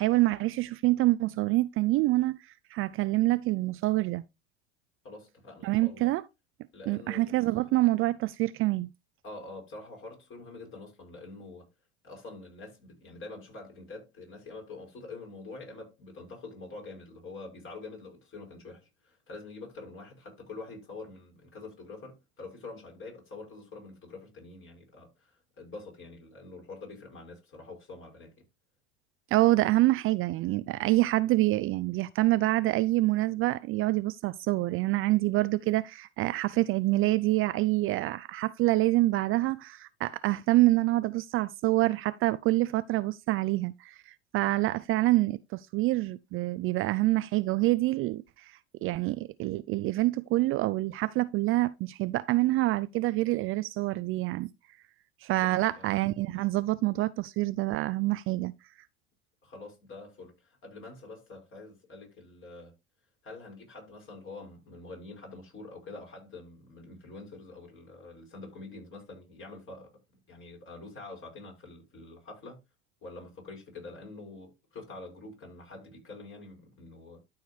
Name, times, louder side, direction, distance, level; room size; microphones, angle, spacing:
voice 1, 0.0-4.2 5.6-6.2 6.9-8.9 29.3-54.5 55.2-58.5, right 18 dB, 40° right, 0.4 m, -26 dB
voice 2, 5.0-6.1 6.7-7.4 9.2-11.7 12.0-28.4 55.4-55.9 59.4-62.7 63.2-70.0 70.3-72.6 73.0-77.2, left 3 dB, 35° left, 6.1 m, -46 dB
12.5 x 4.7 x 3.2 m
hypercardioid pair, 90°, 34 cm